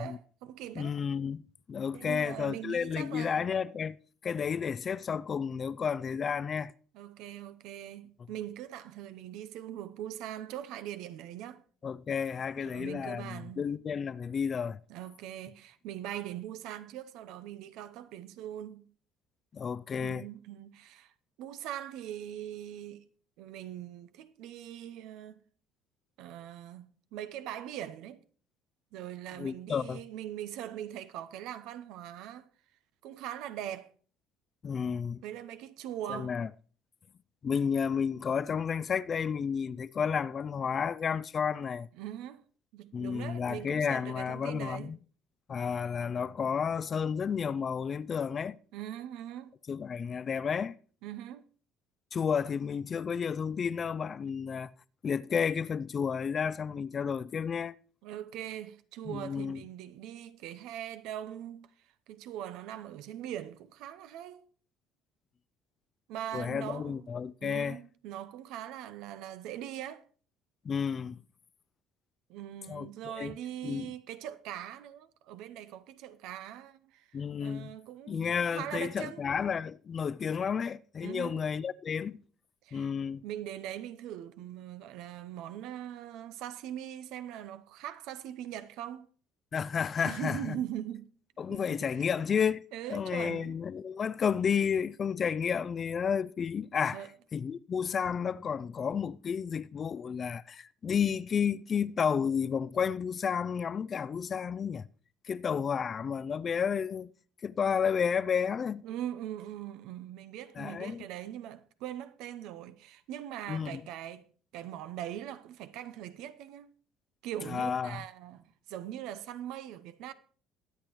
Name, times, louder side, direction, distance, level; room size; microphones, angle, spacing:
voice 1, 0.0-1.0 1.9-3.5 6.9-11.6 12.6-13.7 14.9-18.9 20.0-21.1 21.4-23.0 23.4-25.4 26.2-28.2 28.9-32.5 33.0-33.9 35.2-36.3 42.0-42.4 42.7-44.9 48.7-49.5 51.0-51.5 58.0-61.7 62.1-64.5 66.1-67.1 67.4-70.0 72.3-77.1 77.4-79.2 81.0-81.4 82.6-82.9 83.2-89.1 90.0-91.1 91.5-92.1 92.7-93.6 96.9-97.1 108.8-114.3 114.5-116.7 117.2-120.1, right 11 dB, 75° right, 0.7 m, -41 dB
voice 2, 0.8-4.0 4.2-6.7 11.8-14.8 19.5-20.2 29.4-30.0 34.6-35.2 36.1-36.5 37.4-41.9 42.9-45.0 45.5-48.6 49.7-50.8 52.1-54.7 55.0-57.8 59.1-59.6 66.3-67.8 70.6-71.2 72.7-73.4 73.6-73.9 77.1-77.7 78.1-82.2 82.7-83.2 89.5-90.6 91.4-92.6 92.9-97.1 97.3-104.9 105.3-107.1 107.4-108.8 110.6-111.0 113.5-113.8 117.5-118.0, left 7 dB, 40° left, 0.4 m, -31 dB
21.5 x 8.5 x 3.0 m
supercardioid pair, 75°, 0 cm